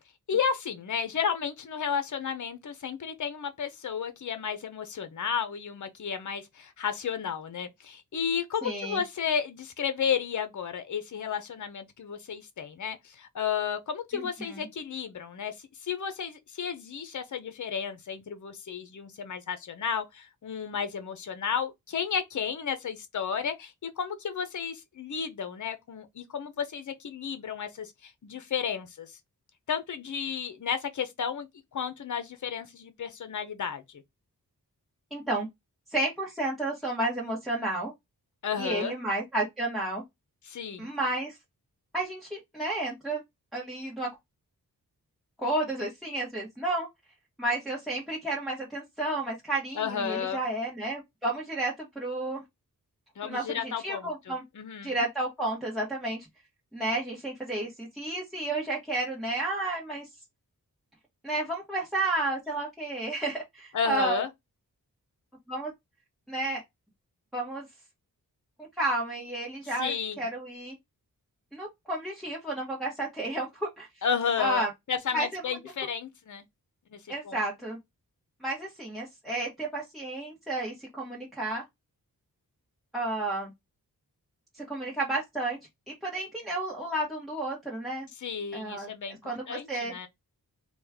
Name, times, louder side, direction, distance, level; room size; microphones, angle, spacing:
voice 1, 0.3-15.5 15.8-29.2 29.7-31.5 31.7-34.0 38.4-38.9 40.4-40.9 49.8-50.4 53.2-55.0 63.7-64.3 69.8-70.2 74.0-76.4 76.9-77.0 77.2-77.4 88.2-90.1, left 7 dB, 50° left, 0.7 m, -32 dB
voice 2, 8.6-9.0 14.1-14.7 35.1-35.5 35.9-37.9 38.6-40.0 40.8-41.4 41.9-43.2 43.5-44.1 45.4-46.9 47.4-52.4 53.2-54.4 54.8-56.3 56.7-60.0 61.2-64.2 65.5-65.7 66.3-66.6 67.3-67.6 68.6-70.7 71.5-73.9 74.4-74.7 75.1-75.4 77.1-77.8 78.4-81.6 82.9-83.5 84.5-85.6 85.9-88.1 88.5-88.9 89.2-89.9, right 2 dB, ahead, 1.2 m, -31 dB
3.0 x 2.3 x 3.5 m
cardioid pair, 50°, 37 cm